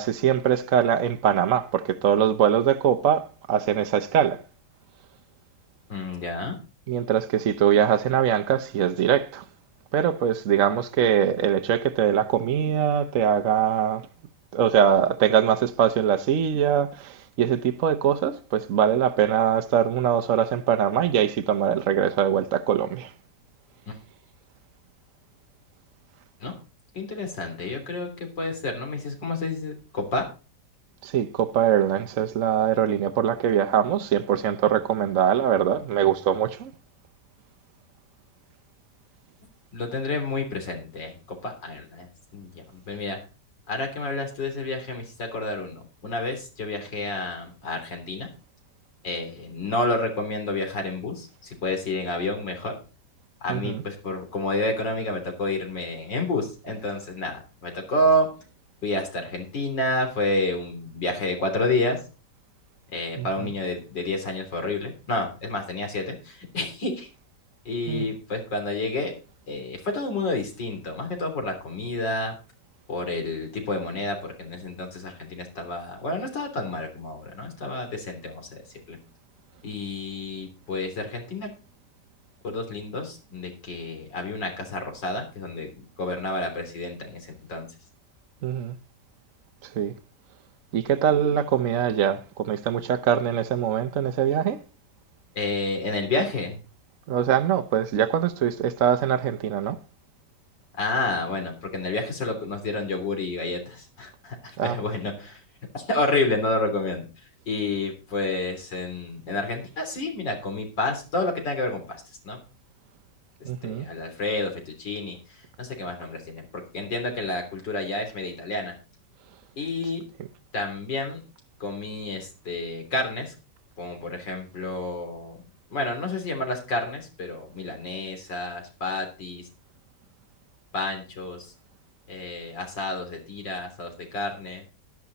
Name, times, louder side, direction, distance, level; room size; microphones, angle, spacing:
voice 1, 0.0-4.4 6.9-9.4 9.9-14.1 14.5-23.1 31.0-36.7 53.5-53.8 63.2-63.5 67.9-68.0 88.4-88.8 89.6-89.9 90.7-94.6 97.1-99.8 104.6-104.8 113.4-113.9, right 9 dB, 55° right, 1.0 m, -22 dB
voice 2, 5.9-6.6 23.9-24.0 26.4-26.5 26.9-28.1 28.4-30.3 39.7-41.2 41.4-42.1 42.3-43.2 43.7-48.3 49.0-52.7 53.4-58.3 58.8-62.0 62.9-67.1 67.7-69.1 69.5-72.3 72.9-78.6 78.9-79.0 79.6-81.5 82.4-85.7 86.0-87.2 87.5-87.7 95.4-96.6 100.8-105.4 105.7-107.1 107.5-112.4 113.6-115.2 115.6-118.7 119.6-120.1 120.5-121.2 121.6-123.3 123.8-125.4 125.7-129.4 130.7-131.5 132.1-134.6, left 2 dB, 80° left, 4.0 m, -29 dB
12.0 x 10.5 x 4.1 m
omnidirectional pair, 1.9 m